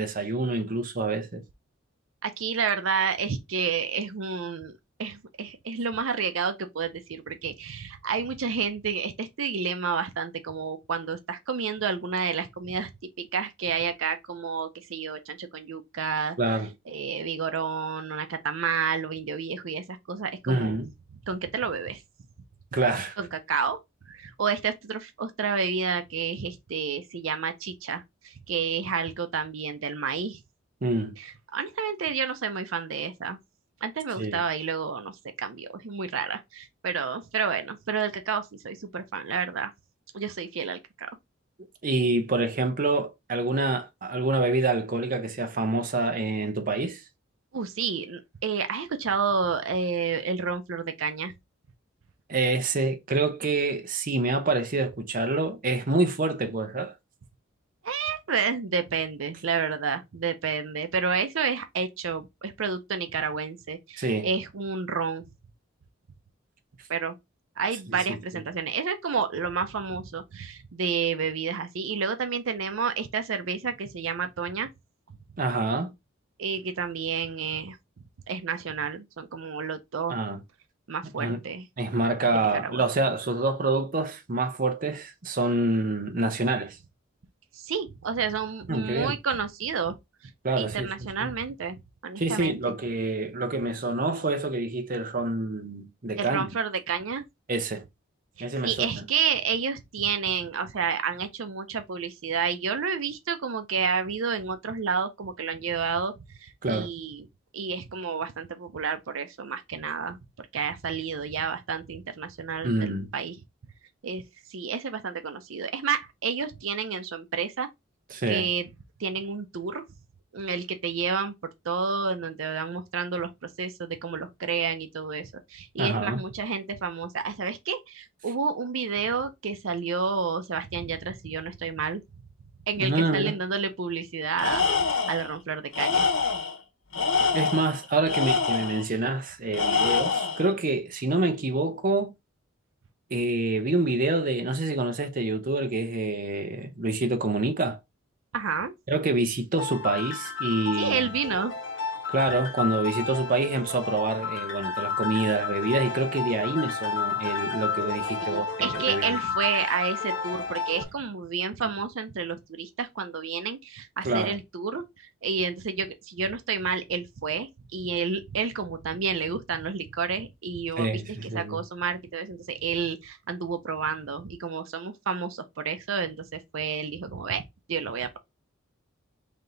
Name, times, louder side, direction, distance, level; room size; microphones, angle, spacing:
voice 1, 0.0-1.4 16.4-16.7 20.5-20.9 22.7-23.2 30.8-31.1 34.2-34.4 41.8-47.0 52.3-56.9 64.0-64.3 68.1-68.2 75.4-75.9 80.1-80.4 81.2-81.4 81.8-86.8 88.7-89.1 90.4-90.9 91.2-91.3 92.2-96.5 97.5-97.8 98.4-98.9 106.6-106.9 112.6-113.1 118.1-118.5 125.8-126.2 132.8-133.4 137.3-142.1 143.1-147.8 148.9-151.1 152.1-159.2 164.0-164.3 170.8-171.6, right 2 dB, 45° right, 0.7 m, -27 dB
voice 2, 2.2-4.7 5.0-12.9 13.2-16.4 16.9-20.8 21.3-22.0 23.2-23.8 24.1-30.4 31.2-33.4 33.8-35.1 35.4-39.7 40.1-41.1 47.5-51.3 57.8-65.2 66.9-67.2 67.6-74.7 76.4-77.8 78.3-80.2 80.9-81.7 82.3-82.8 87.5-90.0 90.6-92.7 96.2-97.2 98.6-106.1 106.4-107.3 107.5-110.2 110.5-113.4 114.0-114.2 114.5-117.7 118.3-118.7 119.0-119.8 120.3-121.3 121.6-132.0 132.7-136.0 148.3-148.7 150.8-151.5 158.2-164.9 165.2-177.4 177.7-178.2, right 6 dB, 85° right, 0.6 m, -30 dB
Tools, 134.4-135.3 135.7-136.6 136.9-138.9 139.5-140.5, left 5 dB, 85° left, 1.0 m, -25 dB
sound 1, 149.6-160.8, left 5 dB, 70° left, 1.1 m, -31 dB
3.4 x 2.8 x 3.8 m
head